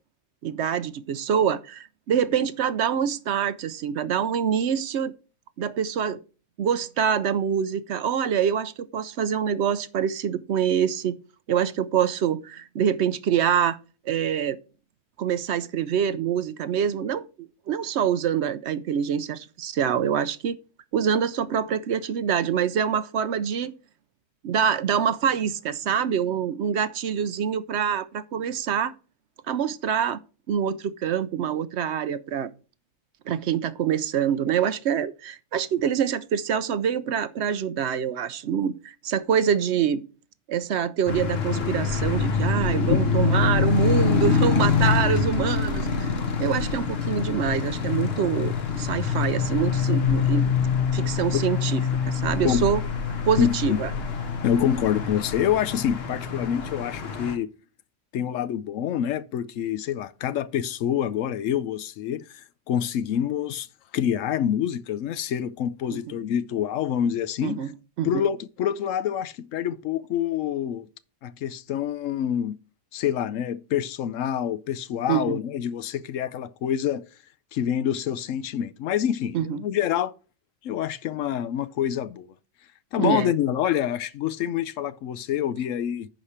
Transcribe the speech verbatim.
idade de pessoa, de repente para dar um start, assim, para dar um início da pessoa gostar da música. Olha, eu acho que eu posso fazer um negócio parecido com esse, eu acho que eu posso, de repente, criar, é, começar a escrever música mesmo, não, não só usando a, a inteligência artificial, eu acho que usando a sua própria criatividade, mas é uma forma de dar, dar uma faísca, sabe? Um, um gatilhozinho para começar a mostrar um outro campo, uma outra área para para quem está começando, né? Eu acho que é, acho que a inteligência artificial só veio para ajudar, eu acho. Não, essa coisa de, essa teoria da conspiração de que, ai, vão tomar o mundo, vão matar os humanos, eu acho que é um pouquinho demais, acho que é muito sci-fi, assim, muito ficção científica, sabe? Eu sou positiva. Eu concordo com você. Eu acho assim, particularmente, eu acho que tem um lado bom, né? Porque, sei lá, cada pessoa agora, eu, você, conseguimos criar músicas, né? Ser o compositor virtual, vamos dizer assim. Uhum, uhum. Por, outro, por outro lado, eu acho que perde um pouco a questão, sei lá, né? Personal, pessoal, uhum. né? De você criar aquela coisa que vem do seu sentimento. Mas, enfim, uhum. no geral, eu acho que é uma, uma coisa boa. Tá bom, é. Daniela, olha, acho, gostei muito de falar com você, ouvir aí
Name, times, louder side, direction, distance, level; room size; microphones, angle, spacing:
voice 1, 0.4-5.1 5.6-6.2 6.6-11.2 11.5-13.8 14.0-14.6 15.2-17.3 17.7-20.6 20.9-23.7 24.4-28.9 29.5-30.2 30.5-32.5 33.3-40.0 40.5-46.1 46.4-50.5 50.9-52.8 53.2-53.9 65.9-66.0 67.4-67.7 68.0-68.2 75.1-75.4 79.3-79.6 83.0-83.3, right 8 dB, 65° right, 0.8 m, -25 dB
sound 1, 41.1-57.3, left 6 dB, 55° left, 1.2 m, -25 dB
voice 2, 53.4-53.8 54.4-57.5 58.1-62.4 62.7-63.7 63.9-67.6 68.0-70.9 71.2-72.6 72.9-77.0 77.5-80.1 80.6-82.3 82.9-86.1, left 9 dB, 80° left, 1.0 m, -26 dB
10.5 x 5.0 x 4.3 m
omnidirectional pair, 1.3 m